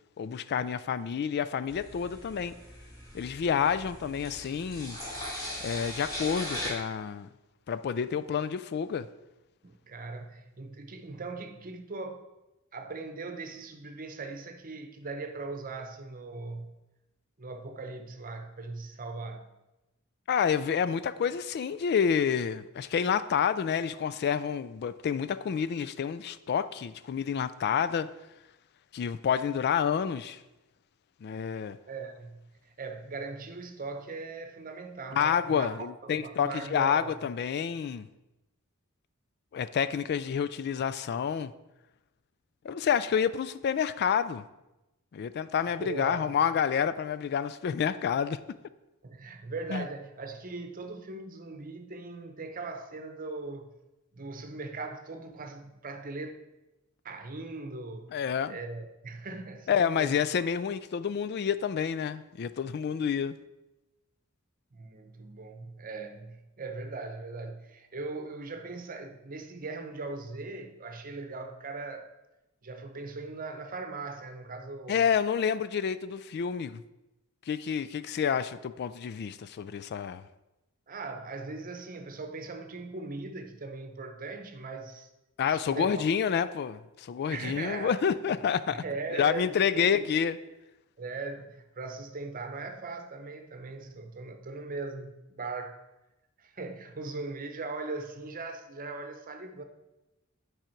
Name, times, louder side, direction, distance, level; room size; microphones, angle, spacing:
voice 1, 0.2-2.6 3.1-5.0 5.6-7.3 7.7-9.1 20.3-28.1 28.9-30.4 31.2-31.8 35.1-38.1 39.5-41.5 42.6-44.4 45.1-48.4 49.7-49.9 58.1-58.6 59.7-63.3 74.9-76.8 77.5-80.2 85.4-88.8 89.1-90.4, left 7 dB, 50° left, 0.3 m, -29 dB
sound 1, 1.7-6.7, left 1 dB, 20° left, 3.1 m, -39 dB
voice 2, 9.6-12.2 12.7-16.7 17.4-19.5 31.9-37.1 45.8-46.4 49.0-53.7 54.1-56.3 57.0-58.1 58.5-60.2 64.7-72.1 72.6-75.0 80.9-85.1 85.5-86.1 87.3-88.0 88.5-90.1 91.0-95.8 96.4-99.6, right 3 dB, 40° right, 0.8 m, -39 dB
10.5 x 4.9 x 4.5 m
head